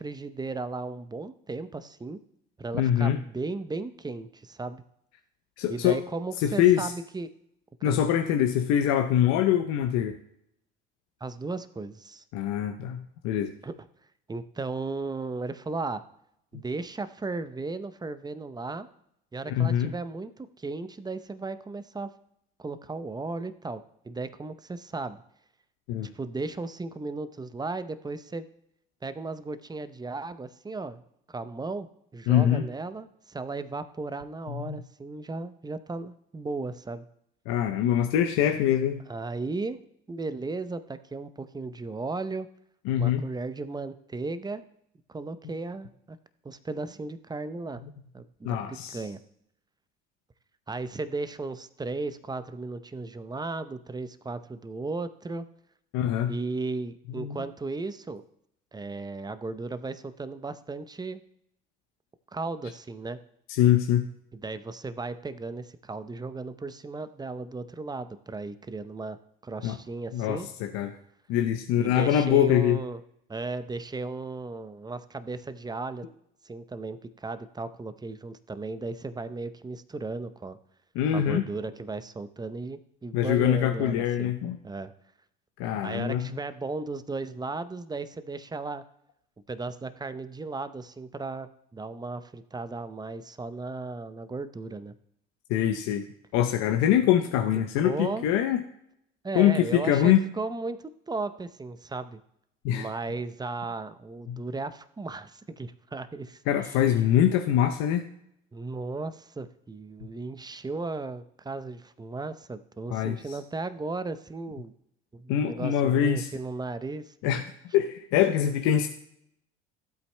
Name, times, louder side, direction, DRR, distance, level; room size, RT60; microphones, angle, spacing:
voice 1, 0.0-2.2 2.6-4.8 5.7-7.3 7.8-8.0 11.2-12.2 13.6-13.8 14.3-16.0 16.5-18.9 19.3-22.1 22.6-25.2 26.1-28.5 29.0-31.0 31.3-37.0 39.1-39.8 40.1-42.5 43.0-44.6 45.1-46.2 46.4-47.8 48.1-49.2 50.7-55.5 56.3-58.2 58.7-61.2 62.3-63.2 64.3-69.2 69.4-70.5 71.8-73.0 73.3-76.1 76.4-80.6 81.1-84.3 84.6-84.9 85.8-88.8 89.5-94.9 97.8-98.3 99.2-100.8 101.1-102.2 102.7-106.8 108.5-114.7 115.1-117.1, right 3 dB, 15° right, 12 dB, 0.7 m, -35 dB
voice 2, 2.7-3.2 5.6-6.0 6.4-6.9 7.8-10.2 12.3-13.5 19.5-19.9 25.9-26.1 32.3-32.7 34.5-34.8 37.5-39.0 42.9-43.2 48.4-49.0 55.9-56.3 57.1-57.4 63.5-64.1 69.6-69.8 70.1-70.9 71.3-72.8 80.9-81.4 83.1-84.6 85.6-86.4 95.5-96.0 96.3-98.6 99.3-100.3 102.6-102.9 104.3-104.4 106.5-108.1 112.9-113.4 115.3-116.3 117.2-118.9, left 10 dB, 65° left, 5 dB, 0.7 m, -24 dB
15.5 x 8.2 x 2.2 m, 0.75 s
hypercardioid pair, 65°, 30 cm